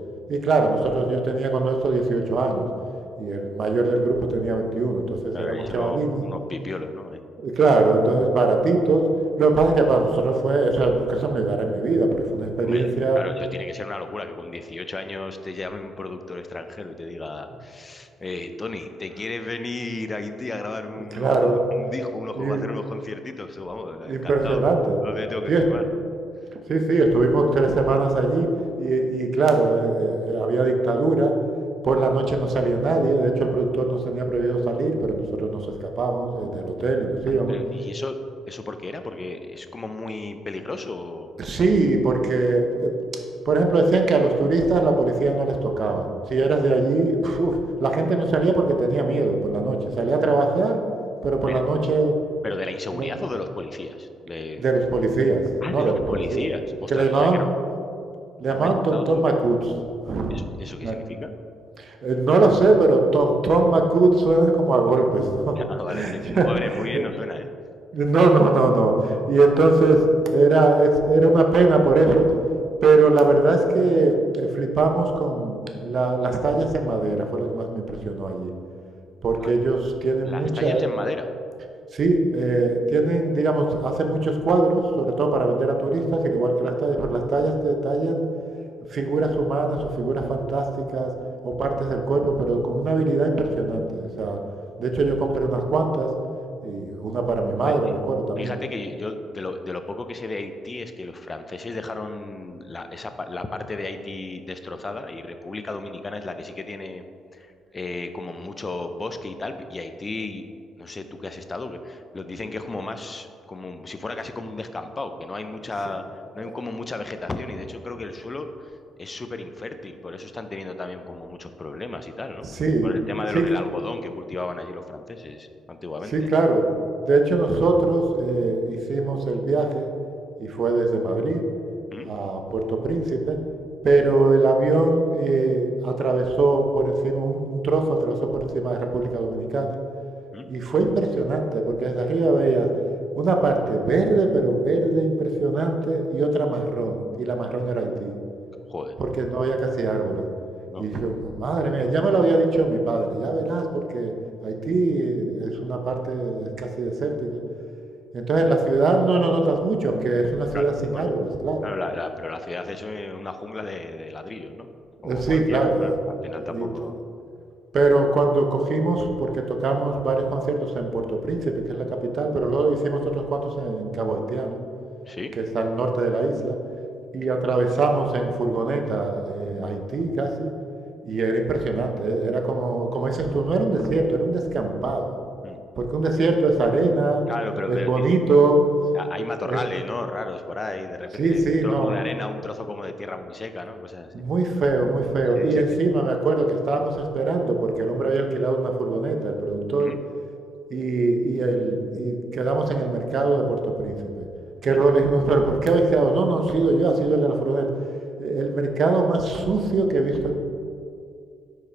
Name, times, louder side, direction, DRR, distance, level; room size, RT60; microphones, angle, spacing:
voice 1, 0.3-2.7 3.2-6.2 7.4-9.1 9.4-13.2 21.1-21.6 22.4-22.6 24.0-25.0 25.5-25.6 26.7-28.5 28.8-31.4 31.8-35.6 36.0-37.6 41.4-42.9 43.5-46.0 46.3-50.8 51.2-52.1 52.9-53.1 54.6-55.4 55.7-56.5 56.9-57.4 58.4-59.6 60.1-60.4 60.8-61.0 61.8-65.6 65.9-67.0 67.9-70.0 70.3-72.3 72.8-78.5 79.2-80.8 81.9-88.3 88.9-91.1 91.4-94.4 94.8-96.1 96.6-98.5 122.6-122.9 123.3-123.4 126.1-126.6 127.0-129.9 130.4-131.4 132.1-133.4 133.8-139.8 140.5-142.7 143.2-148.1 149.0-150.2 150.8-154.1 154.4-157.4 158.1-161.7 165.0-166.0 166.5-166.9 167.7-174.6 175.4-176.6 177.1-180.5 181.0-185.1 185.8-187.2 187.7-188.6 189.4-189.6 191.2-191.9 194.1-199.9 200.7-204.2 204.6-207.7 208.2-210.3, right 3 dB, 50° right, 4 dB, 0.7 m, -22 dB
voice 2, 5.3-7.2 12.6-24.7 25.0-25.8 37.3-38.2 38.5-41.3 51.5-51.6 52.4-54.6 55.6-57.5 58.5-59.3 60.3-61.4 65.6-67.5 79.4-79.5 80.2-81.3 86.6-86.8 95.3-95.4 97.6-98.0 98.4-107.0 107.3-110.5 110.8-116.0 116.3-118.5 119.0-122.6 122.8-126.3 131.9-132.1 140.3-140.5 148.7-148.9 150.7-150.8 158.4-158.5 160.5-161.1 161.6-164.7 165.0-167.0 175.1-175.3 185.4-185.6 187.3-188.1 188.9-194.1 195.3-195.6 199.8-200.0 204.6-204.8, left 2 dB, 25° left, 8 dB, 0.4 m, -33 dB
4.8 x 4.8 x 4.4 m, 2.3 s
cardioid pair, 90°, 0 cm